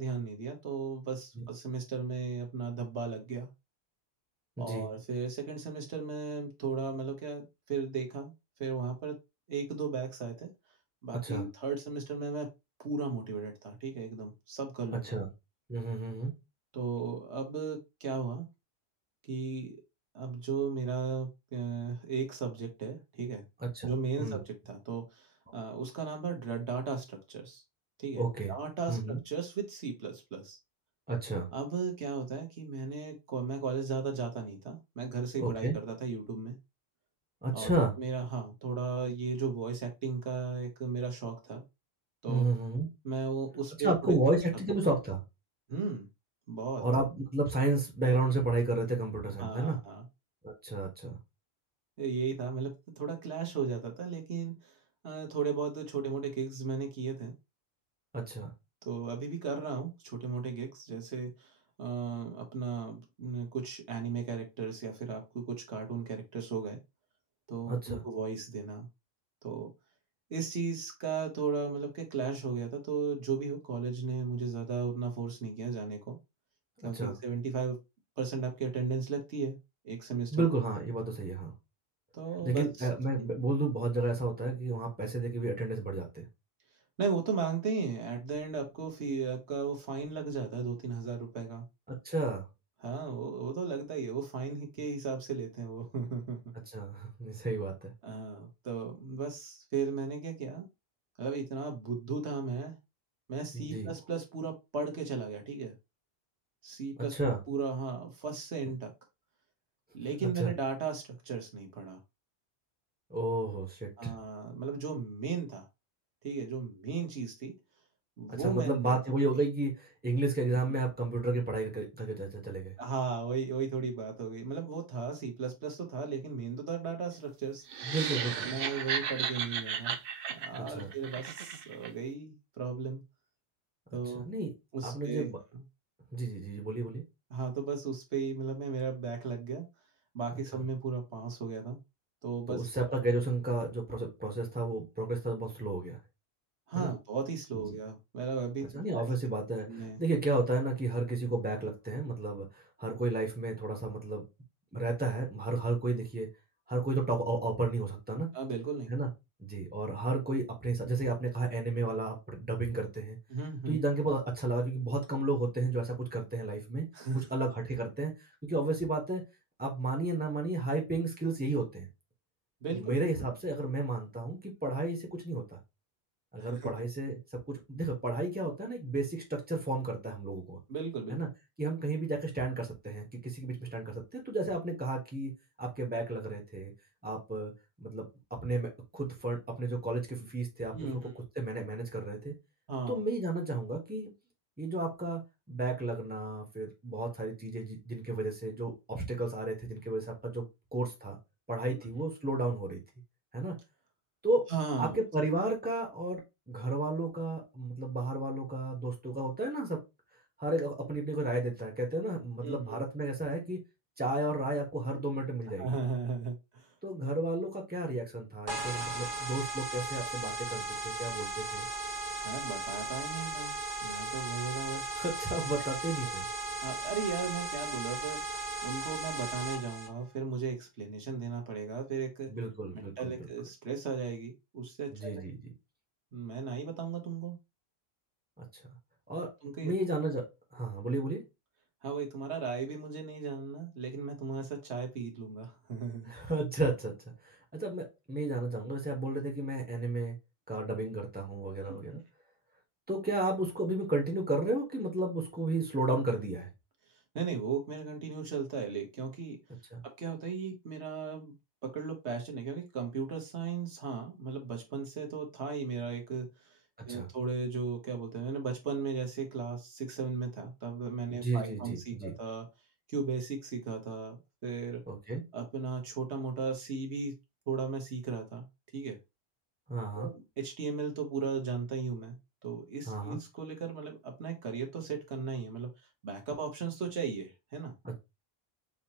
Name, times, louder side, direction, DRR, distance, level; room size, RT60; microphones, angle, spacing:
voice 1, 0.0-3.5 4.6-8.3 8.6-9.1 9.5-10.5 11.0-12.5 12.8-15.2 16.7-18.5 19.3-19.8 20.1-23.4 23.8-27.6 28.0-29.0 29.2-30.6 31.5-36.6 37.5-37.7 38.0-41.6 42.2-42.4 43.0-44.2 45.7-46.1 46.5-46.8 49.4-50.0 52.0-52.7 53.0-54.7 55.0-57.3 58.9-66.8 67.5-68.9 69.4-69.7 70.3-76.2 76.8-77.8 78.2-79.6 79.8-80.5 82.1-82.9 83.2-83.3 87.0-91.6 92.8-96.4 98.0-100.7 101.2-102.8 103.3-105.7 106.6-107.1 107.5-108.9 109.9-112.0 114.0-115.7 116.2-117.5 118.2-119.0 122.8-127.6 128.4-129.9 130.3-133.0 133.9-134.2 134.7-135.3 135.5-135.6 137.3-139.7 140.1-141.8 142.2-142.8 146.7-149.0 149.7-150.0 158.3-158.9 163.3-163.8 166.9-167.3 172.6-172.9 176.4-176.7 180.7-181.2 190.7-191.1 192.7-193.0 201.7-201.8 204.5-205.0 212.4-212.8 215.6-216.7 222.2-223.5 223.8-224.9 226.6-232.3 232.7-235.2 236.1-237.4 239.4-239.7 241.8-246.1 251.6-251.8 257.1-259.4 260.0-261.3 261.6-266.6 266.9-272.4 272.9-274.8 275.3-277.1 277.5-278.4 278.7-279.0 279.9-282.2 282.4-285.7 286.0-287.7, right 5 dB, 90° right, 3 dB, 1.4 m, -36 dB
voice 2, 4.6-4.9 11.2-11.5 15.0-15.3 15.7-16.3 23.6-23.9 24.2-24.4 28.2-28.5 28.9-29.2 31.1-31.5 35.4-35.7 37.4-37.9 42.3-42.9 43.8-45.2 46.8-49.8 50.4-51.2 58.1-58.5 67.7-68.0 76.8-77.2 80.3-81.5 82.4-86.3 91.9-92.5 96.7-97.9 103.5-103.9 107.1-107.4 110.2-110.5 113.1-114.1 118.3-122.8 127.8-128.5 130.5-130.9 134.2-134.5 134.8-135.4 136.1-137.0 140.5-140.6 142.5-146.0 146.7-146.9 147.7-147.8 148.7-154.2 154.7-156.3 156.7-158.3 158.9-159.1 159.4-163.2 163.7-166.8 167.1-168.1 168.4-169.2 169.6-171.9 172.7-175.6 176.3-177.2 177.5-180.6 181.1-181.3 181.6-185.3 185.6-186.7 187.0-187.5 187.8-188.7 188.9-190.9 191.4-192.3 192.9-194.1 194.6-195.2 195.5-200.4 200.7-201.2 201.5-202.8 203.3-203.5 204.2-204.5 204.8-206.2 206.5-209.8 210.4-213.6 214.0-215.7 216.8-221.7 224.9-226.3 232.3-233.3 234.9-235.4 238.4-238.5 239.1-239.3 239.6-240.3 240.5-241.2 246.1-247.0 247.2-250.1 250.5-252.0 252.9-256.5 259.7-259.8 266.9-267.1 271.1-272.1 274.9-275.2 279.7-280.1 282.9-283.2 287.8-288.0, right 2 dB, 10° right, 0 dB, 1.3 m, -32 dB
sound 1, 127.7-131.9, right 7 dB, 65° right, 0.7 m, -35 dB
sound 2, 218.5-229.9, right 3 dB, 40° right, 1.3 m, -37 dB
5.7 x 2.8 x 2.9 m, 0.23 s
omnidirectional pair, 1.1 m